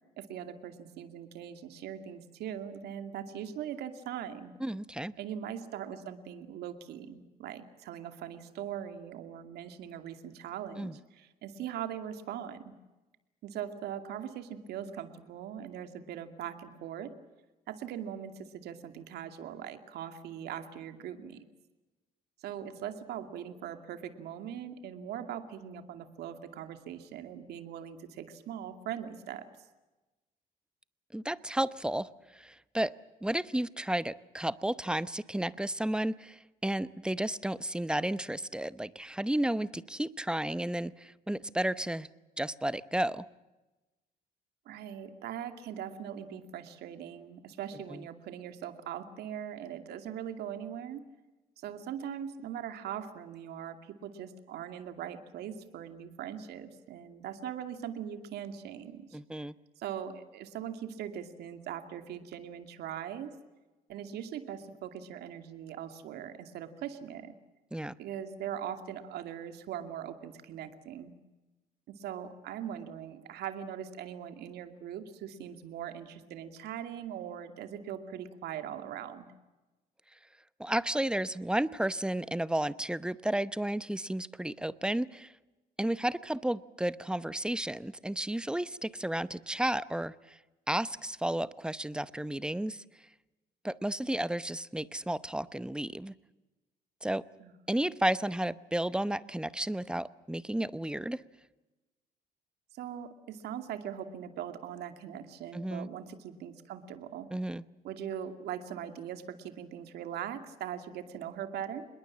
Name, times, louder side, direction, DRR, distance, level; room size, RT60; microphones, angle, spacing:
voice 1, 0.2-4.5 5.2-12.7 13.4-17.1 17.7-21.4 22.4-29.5 44.7-51.0 51.6-59.4 59.8-63.4 63.9-67.3 68.0-71.1 72.0-79.3 97.4-97.5 102.7-107.3 107.8-111.8, right 9 dB, 75° right, 8 dB, 2.5 m, -41 dB
voice 2, 4.6-5.1 10.8-10.9 31.1-32.9 33.2-42.1 42.4-43.3 47.9-48.0 59.1-59.5 67.7-68.0 80.6-85.3 85.8-90.4 90.7-92.8 93.6-96.1 97.0-97.2 97.7-101.2 105.5-105.9 107.3-107.6, right 1 dB, 5° right, 16 dB, 0.8 m, -32 dB
26.5 x 21.5 x 7.4 m, 1.1 s
cardioid pair, 110°, 17 cm